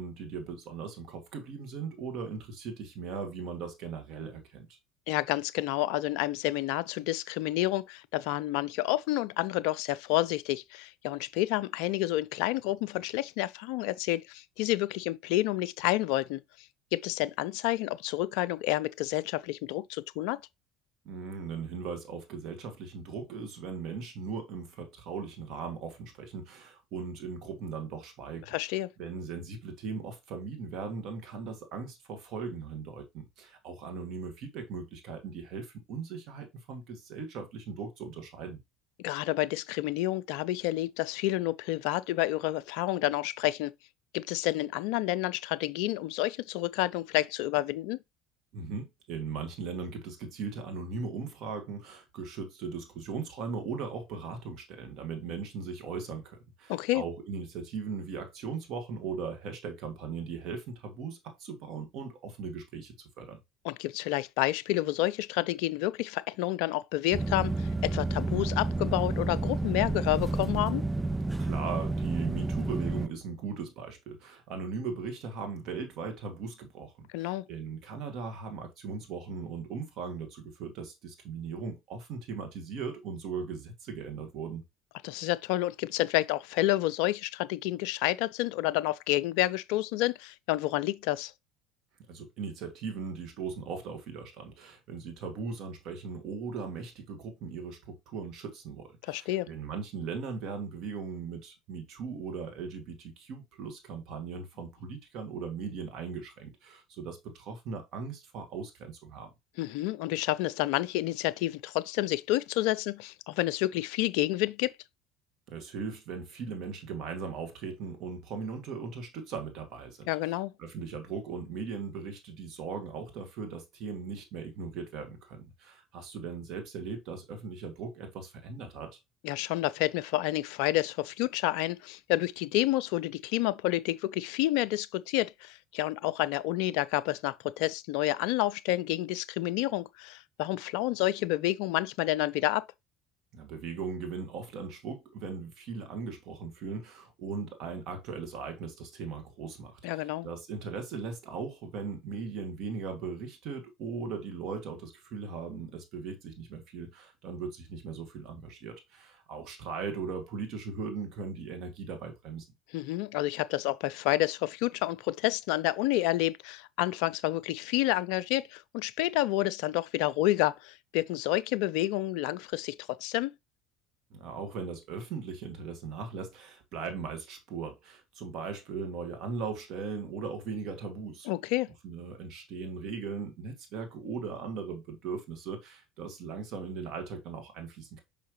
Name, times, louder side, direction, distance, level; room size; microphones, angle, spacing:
voice 1, 0.0-4.7 21.0-28.5 29.0-38.6 48.5-63.4 71.4-84.6 92.1-109.3 115.5-129.0 143.3-162.5 174.1-181.3 181.8-188.0, right 5 dB, 55° right, 1.9 m, -39 dB
voice 2, 5.1-16.4 16.9-20.4 28.5-28.9 39.0-43.7 44.1-48.0 56.7-57.0 63.6-70.8 77.1-77.4 85.0-91.3 99.1-99.5 109.6-114.7 120.1-120.5 129.2-142.7 149.8-150.3 162.7-172.8 173.0-173.3 181.3-181.7, left 16 dB, 65° left, 0.3 m, -29 dB
sound 1, 67.1-73.1, right 2 dB, 15° right, 0.3 m, -30 dB
5.5 x 5.5 x 3.2 m
figure-of-eight pair, 60°, 0 cm